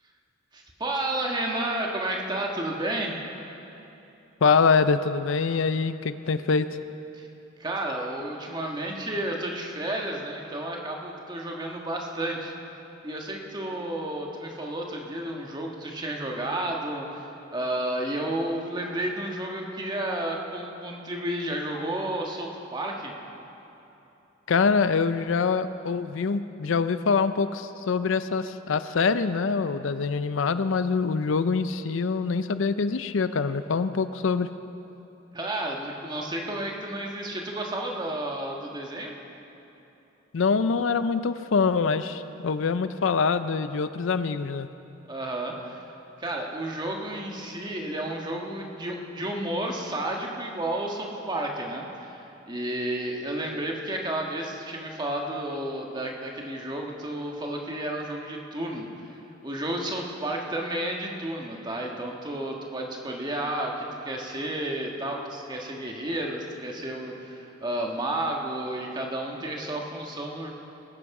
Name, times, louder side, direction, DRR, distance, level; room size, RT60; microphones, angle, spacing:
voice 1, 0.5-3.2 7.1-7.3 7.6-12.5 13.0-23.1 35.3-39.1 45.1-45.8 46.2-58.9 59.4-70.5, right 1 dB, 20° right, 0 dB, 1.4 m, -31 dB
voice 2, 4.4-6.7 24.5-34.5 40.3-44.7, left 5 dB, 70° left, 12 dB, 0.5 m, -24 dB
20.5 x 11.5 x 4.8 m, 2.9 s
head